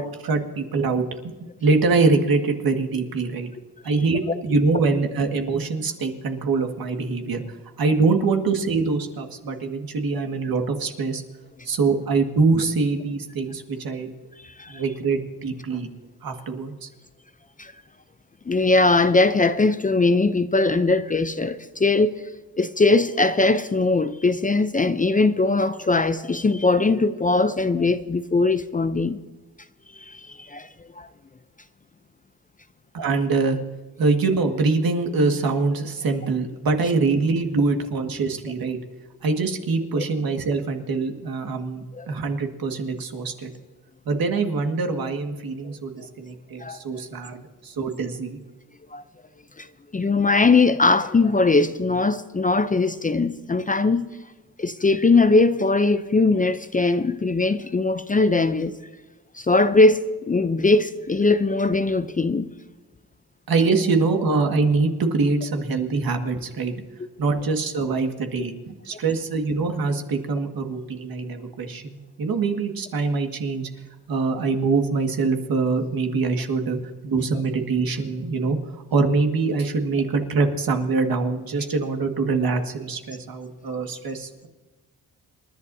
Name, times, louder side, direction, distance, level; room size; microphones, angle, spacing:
voice 1, 0.0-1.3 1.6-3.5 3.8-11.2 11.6-14.1 14.7-15.9 16.2-16.9 32.9-33.6 34.0-38.8 39.2-43.5 44.1-48.4 63.5-66.7 67.2-73.7 74.1-76.8 77.0-84.3, right 4 dB, 65° right, 2.0 m, -24 dB
voice 2, 14.4-14.8 17.6-17.7 18.5-22.1 22.6-29.2 29.9-30.7 31.0-31.1 40.0-40.1 41.9-42.1 45.6-45.7 46.6-46.8 48.9-49.0 49.6-49.7 49.9-54.1 54.6-58.7 59.3-62.5 67.0-67.1, left 3 dB, 20° left, 0.6 m, -20 dB
28.0 x 11.5 x 2.8 m
cardioid pair, 95°, 38 cm